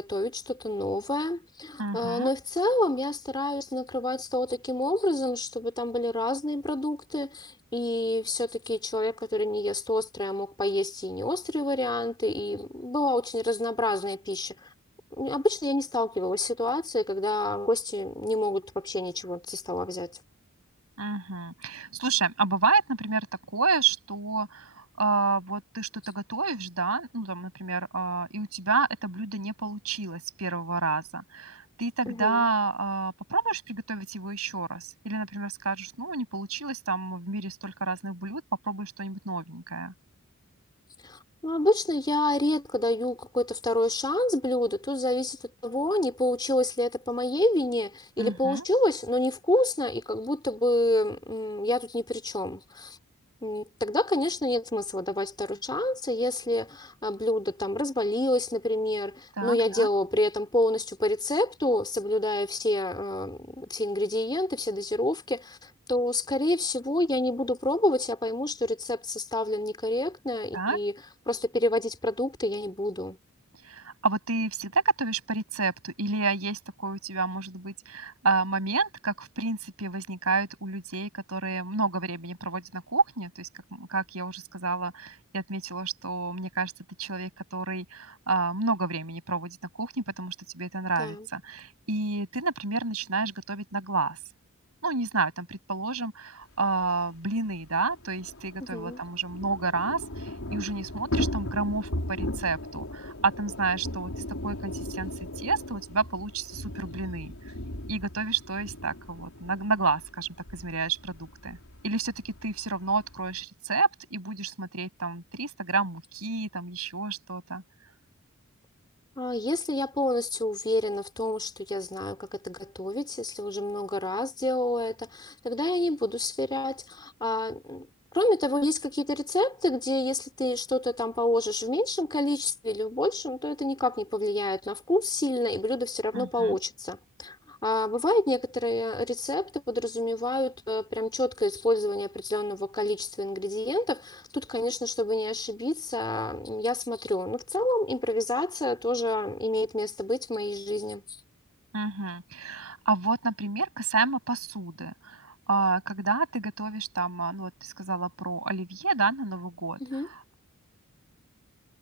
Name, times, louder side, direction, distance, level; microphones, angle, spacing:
voice 1, 0.0-14.6 15.2-20.2 32.1-32.5 41.0-53.0 53.4-70.9 71.3-73.2 91.0-91.3 98.7-99.0 119.2-127.9 128.1-151.0 159.8-160.1, left 1 dB, 20° left, 3.7 m, -28 dB
voice 2, 1.8-2.3 21.0-39.9 48.2-48.7 59.4-59.9 70.5-70.8 73.6-86.7 87.0-94.2 94.8-104.1 104.4-105.1 105.4-107.3 107.9-111.6 111.8-117.6 136.1-136.6 151.7-160.4, right 3 dB, 85° right, 7.8 m, -30 dB
Thunder / Rain, 96.8-96.9 97.1-97.2 97.5-113.4, left 1 dB, 75° left, 4.6 m, -37 dB
head